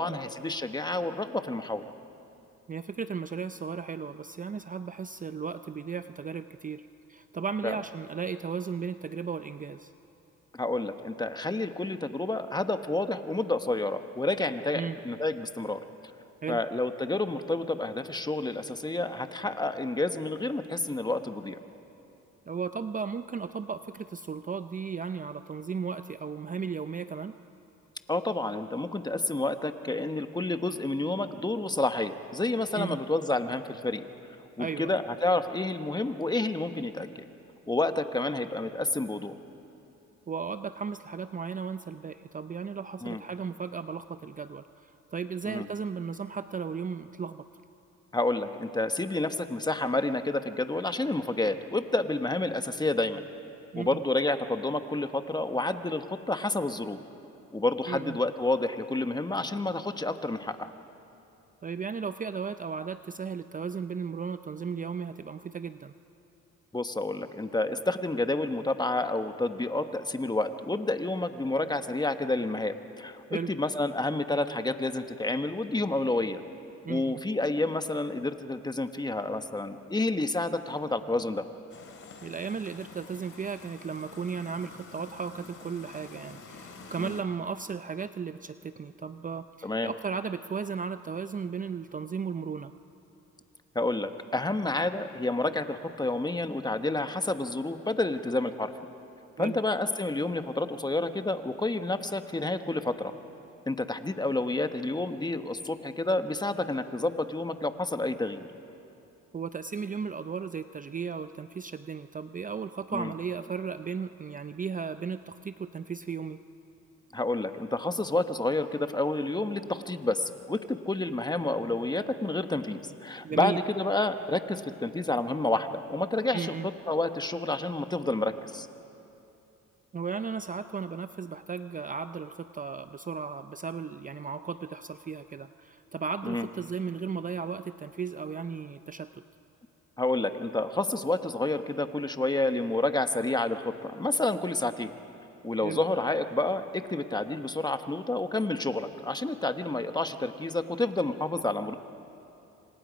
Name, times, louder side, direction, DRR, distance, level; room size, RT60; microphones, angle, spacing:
voice 1, 0.0-1.8 7.6-7.8 10.5-15.8 16.5-21.6 28.1-34.0 34.6-37.1 37.7-39.3 43.0-43.2 45.4-45.7 48.1-53.2 53.7-57.0 57.5-60.7 66.7-76.4 76.9-81.4 87.0-87.2 89.6-89.9 93.7-98.7 99.4-103.1 103.7-108.5 112.9-113.1 117.1-128.7 136.2-136.5 140.0-144.9 145.4-151.7, left 2 dB, 15° left, 9 dB, 1.1 m, -29 dB
voice 2, 2.7-6.8 7.1-9.9 14.7-15.0 16.4-16.6 22.5-27.4 32.7-33.0 34.6-34.9 40.3-47.5 53.7-54.0 57.9-58.2 61.6-65.9 73.3-73.5 76.8-77.2 82.2-92.7 99.4-99.6 109.3-116.4 123.2-123.6 126.3-126.7 129.9-139.2 145.6-145.8, right 6 dB, 25° right, 11 dB, 0.5 m, -35 dB
sound 1, 81.7-87.2, left 4 dB, 45° left, 2.7 m, -48 dB
27.5 x 25.5 x 5.2 m, 2.8 s
cardioid pair, 90°, 30 cm